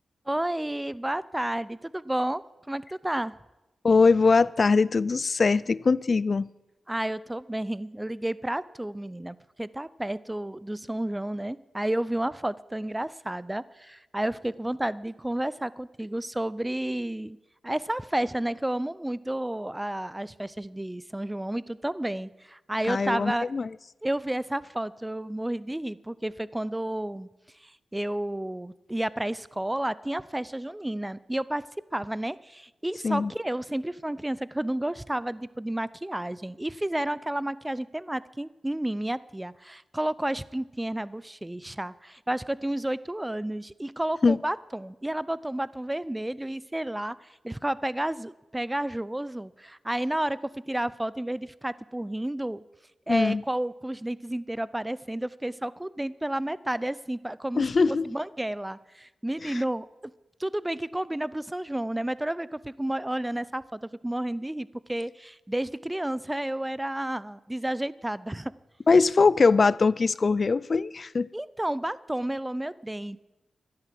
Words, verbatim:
Oi, boa tarde, tudo bom? Como é que tu tá? Oi, boa tarde, tudo certo? E contigo? Ah, eu tô bem. Eu liguei pra tu, menina, porque tá perto do São João, né? Aí eu vi uma foto tão engraçada. Aí eu fiquei com vontade de conversar contigo sobre essa festa, né? Que eu amo muito a- as festas de São João e tu também. Aí eu Ah, eu amo tava, demais. eu vi essa foto, eu morri de rir, porque foi quando eu ia para a escola, tinha festa junina e eu participava, né? E só Sim. que eu sempre fui uma criança que eu não gostava tipo de maquiagem e fizeram aquela maquiagem temática em, em mim, minha tia. Colocou as pintinhas na bochecha. Eu acho que eu tinha uns oito anos e colocou o batom. E ela botou um batom vermelho e sei lá, ele ficava pegazo- pegajoso. Aí na hora que eu fui tirar a foto, em vez de ficar tipo rindo, é, Hum. com, com os dentes inteiros aparecendo, eu fiquei só com o dente pela metade, assim, pa- como se fosse banguela. Menino, tudo bem que combina para o São João, né? Mas toda vez que eu fico mo- olhando essa foto, eu fico morrendo de rir, porque desde criança eu era desajeitada. Mas foi o que? O batom que escorreu? Foi? Então, batom melou meu dente.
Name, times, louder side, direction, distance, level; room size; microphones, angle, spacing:
voice 1, 0.3-2.4 2.7-3.3 6.9-17.4 17.6-23.5 24.0-27.3 27.6-31.7 31.9-52.6 53.1-57.6 58.0-59.9 60.4-68.5 71.3-73.2, right 1 dB, 15° right, 0.6 m, -31 dB
voice 2, 3.8-6.5 22.9-23.7 33.0-33.3 44.2-44.4 53.1-53.4 57.6-58.1 59.4-59.6 68.9-71.3, left 4 dB, 50° left, 0.4 m, -22 dB
12.5 x 10.5 x 7.5 m
supercardioid pair, 45°, 0 cm